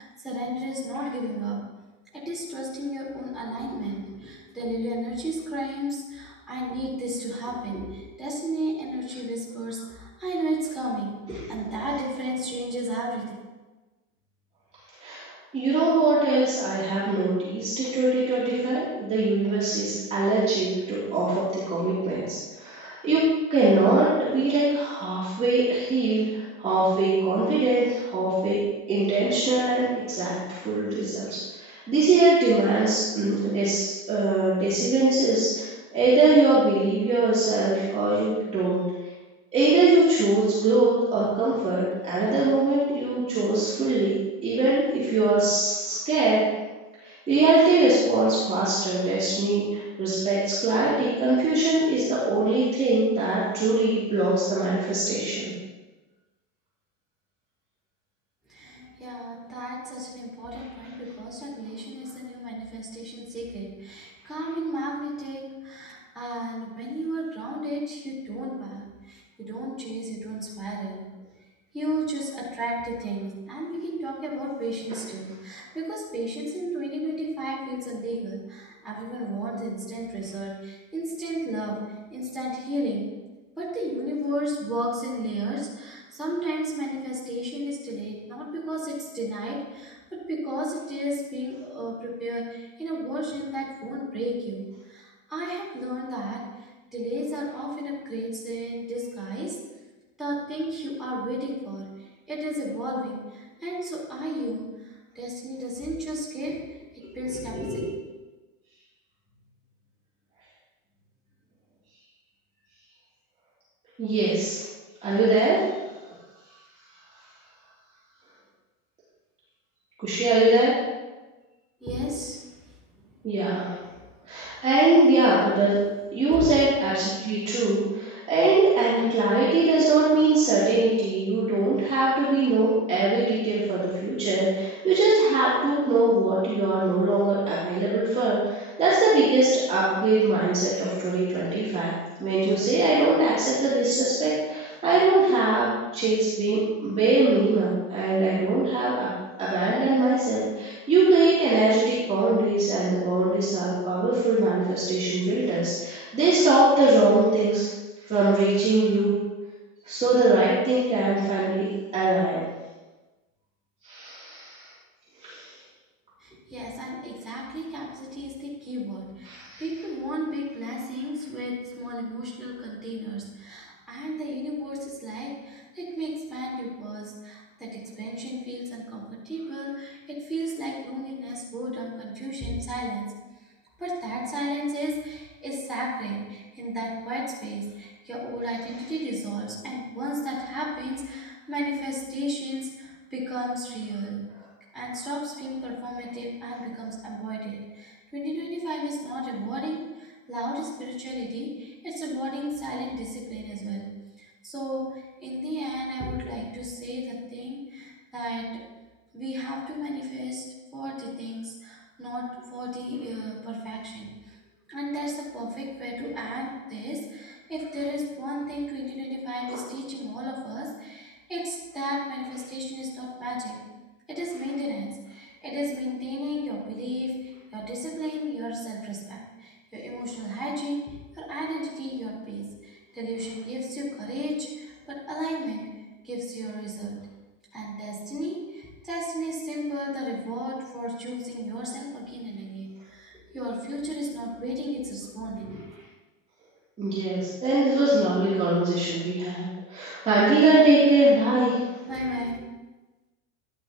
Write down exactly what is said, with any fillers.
Surrender is not giving up, it is trusting your own alignment. Daniel energy screams, I need this to happen. Destiny energy whispers, I know it's coming. And that difference changes everything. You know what else I have noticed in twenty twenty-five? The universe is allergic to off of the commitments. You cannot be like halfway healed, halfway confident, halfway intentional, and exact full results. This year demands mm, des- uh, decisions. Either you believe yourself or you don't. Either you choose growth or comfort. Another moment you chose fully, even if you are scared. Reality responds faster. Destiny respects clarity. Confusion is the only thing that truly blocks the manifestation. Yeah, that's such an important point because regulation is the new manifestation secret. Calm and magnetic, and when you are grounded, you don't panic, you don't chase, you don't spiral. You just attract the things, and we can talk about patience too. Because patience in twenty twenty-five feels illegal. Everyone wants instant result, instant love, instant healing. But the universe works in layers. Sometimes manifestation is delayed not because it's denied, but because it is being uh, prepared in a version that won't break you. I have learned that delays are often upgrades in disguise. The thing you are waiting for, it is evolving, and so are you. Destiny doesn't just give, it builds capacity. Yes. Are you there? Kushi, are you there? Yes. Yeah. And yeah, the you said absolutely true. And and clarity does not mean certainty. You don't have to be know every detail for the future. You just have to know what you are no longer available for. That's the biggest upgrade mindset of twenty twenty-five. When you say I don't accept the disrespect, I don't have chased bare, bare minimum, and I don't have ab- abandoned myself, you create energetic boundaries, and the boundaries are powerful manifestation filters. They stop the wrong things from reaching you so the right thing can finally arrive. Yes, and exactly capacity is the key word. People want big blessings with small emotional containers, and the universe is like, let me expand you first. That expansion feels uncomfortable. It feels like loneliness, boredom, confusion, silence. But that silence is, is sacred. In that quiet space, your old identity dissolves, and once that happens, manifestations becomes real and stops being performative and becomes embodied. twenty twenty-five is not embodying loud spirituality, it's embodying silent discipline as well. So, in the end, I would like to say the thing that we have to manifest for the things, not for the uh, perfection. And that's the perfect way to end this. If there is one thing twenty twenty-five is teaching all of us, it's that manifestation is not magic, it is maintenance. It is maintaining your belief, your discipline, your self respect, your emotional hygiene, your identity, your peace. Delusion gives you courage, but alignment gives you a result. And destiny? Destiny is simple, the reward for choosing yourself again and again. Your future is not waiting, it's responding. Yes, and this was lovely conversation we had. Until then, take care. Bye. Bye bye.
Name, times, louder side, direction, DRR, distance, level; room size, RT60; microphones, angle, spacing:
voice 1, 0.0-1.6 2.1-13.4 58.5-71.1 71.7-81.8 82.1-83.0 83.6-99.6 100.2-106.8 107.0-107.9 121.8-122.4 123.0-123.1 124.3-124.4 126.3-126.6 166.2-183.1 183.8-194.2 194.7-203.9 204.2-208.5 209.1-210.4 210.7-212.3 212.5-214.4 214.7-223.5 224.1-235.6 236.0-237.0 237.5-245.6 251.8-252.4, equal, ahead, -8 dB, 4.3 m, -33 dB
voice 2, 15.0-23.2 23.5-28.6 28.9-38.3 38.5-38.8 39.5-44.1 44.4-46.4 47.0-55.5 114.0-114.6 115.0-115.7 120.0-120.7 123.2-123.7 124.2-125.8 126.1-141.9 142.2-149.1 149.4-157.7 158.0-159.1 159.8-161.7 161.9-162.5 163.8-164.7 165.2-165.5 169.2-169.6 246.8-251.6, right 2 dB, 15° right, -10 dB, 3.3 m, -22 dB
14.5 x 10.5 x 3.0 m, 1.2 s
supercardioid pair, 160°, 37 cm